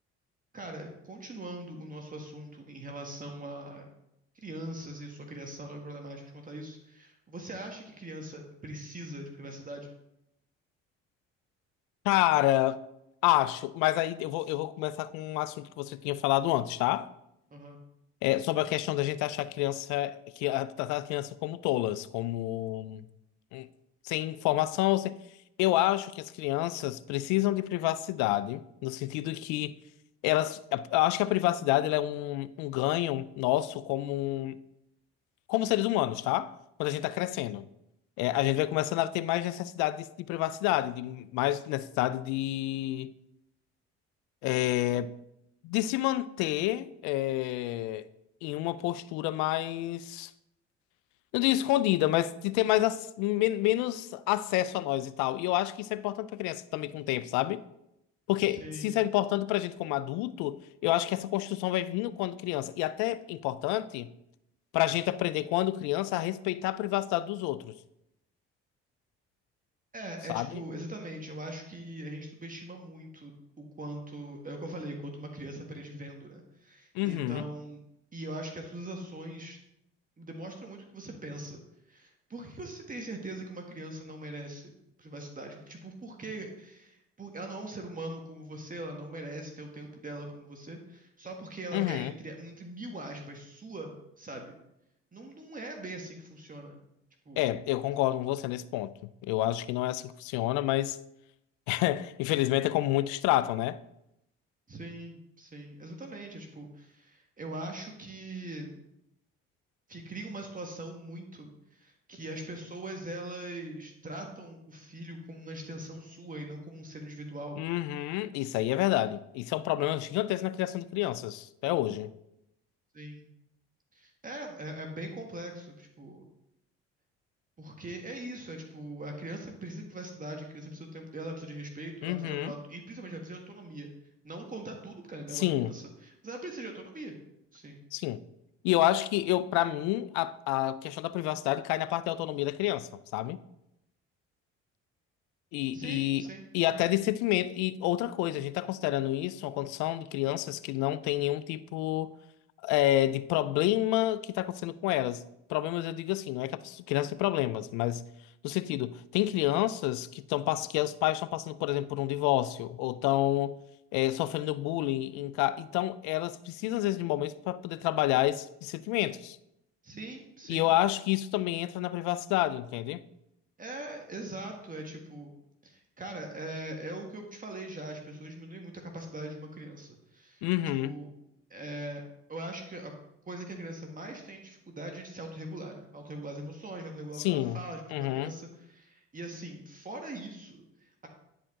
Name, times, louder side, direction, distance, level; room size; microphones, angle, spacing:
voice 1, 0.5-3.9 4.4-9.9 17.5-17.8 58.5-59.0 69.9-77.8 78.1-79.6 80.2-81.6 81.9-94.5 95.1-96.8 97.2-97.5 104.7-108.8 109.9-117.6 122.9-123.3 123.9-126.2 127.6-133.9 134.2-137.2 137.5-137.8 145.7-146.4 169.8-170.7 173.6-175.3 175.6-180.5 180.8-181.1 181.5-182.0 182.3-182.9 183.2-191.1, right 1 dB, 30° right, 1.5 m, -41 dB
voice 2, 12.0-12.8 13.2-17.1 18.2-23.1 23.5-23.7 24.0-25.1 25.6-29.7 30.2-34.6 35.5-36.5 36.8-37.7 38.2-43.1 44.4-45.1 45.6-48.1 48.4-50.3 51.3-57.6 58.3-64.1 64.7-67.7 70.3-70.6 76.9-77.4 91.7-92.1 97.4-98.9 99.3-101.0 101.7-103.8 117.6-122.1 132.0-132.5 135.3-135.7 137.9-138.2 138.6-143.4 145.5-146.2 146.5-152.1 152.6-155.2 155.5-158.0 158.4-163.6 163.9-169.4 170.5-173.0 180.4-180.9 187.2-187.6 187.9-188.3, left 15 dB, 80° left, 0.5 m, -29 dB
10.0 x 4.9 x 3.6 m
supercardioid pair, 70°, 29 cm